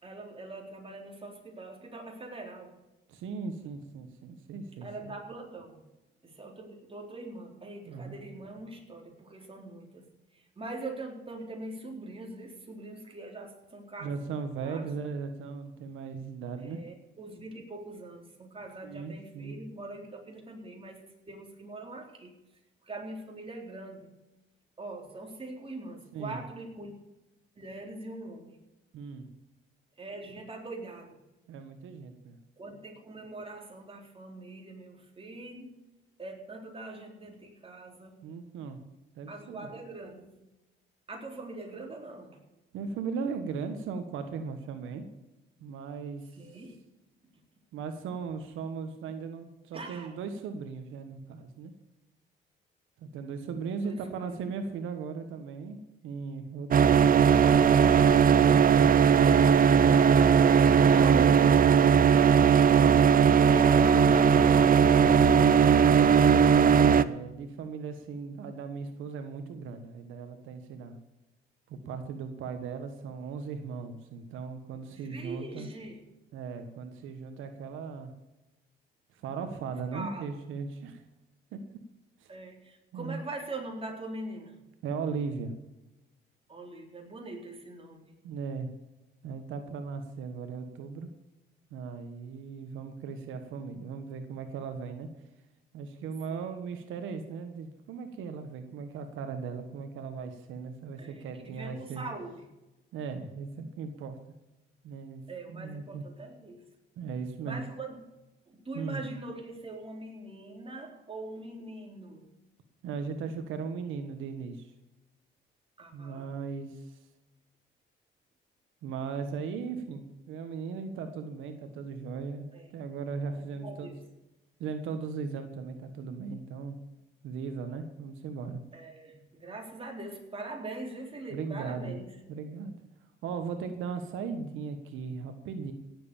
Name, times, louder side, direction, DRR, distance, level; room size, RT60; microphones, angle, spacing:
voice 1, 0.0-2.8 4.8-5.8 6.2-10.0 10.3-14.2 14.6-14.9 16.6-21.0 21.3-22.3 22.8-24.1 24.8-26.9 27.6-28.6 30.0-31.2 32.6-35.7 36.2-38.3 39.3-40.4 41.1-42.4 46.4-46.7 49.7-50.1 53.8-54.4 60.4-61.7 63.4-64.9 74.9-76.0 79.9-80.3 82.3-84.6 86.5-88.1 96.3-96.5 101.0-102.4 105.3-106.7 107.4-108.0 108.5-112.3 115.8-116.3 122.5-122.7 123.2-124.1 128.7-132.2, right 2 dB, 30° right, 1 dB, 4.1 m, -42 dB
voice 2, 3.1-5.1 7.8-8.1 14.0-16.8 18.8-19.5 26.1-26.4 28.9-29.3 31.5-32.4 38.2-38.8 39.1-39.7 42.7-45.0 45.6-46.3 47.7-51.7 53.0-59.1 66.8-71.0 71.7-75.7 76.3-78.1 79.1-81.0 81.5-81.6 82.2-82.3 82.9-83.2 84.8-85.5 88.2-88.7 89.2-91.1 91.7-95.1 95.7-102.0 102.9-104.2 104.8-105.2 105.5-106.0 107.0-107.6 108.7-109.0 112.8-114.7 115.9-117.0 118.8-124.0 124.6-126.8 127.2-128.6 131.3-131.9 132.3-132.7 133.2-135.7, right 5 dB, 90° right, 7 dB, 1.4 m, -38 dB
sound 1, 56.7-67.0, right 7 dB, 45° right, 0.7 m, -19 dB
17.0 x 7.8 x 7.1 m, 1.0 s
cardioid pair, 90°, 20 cm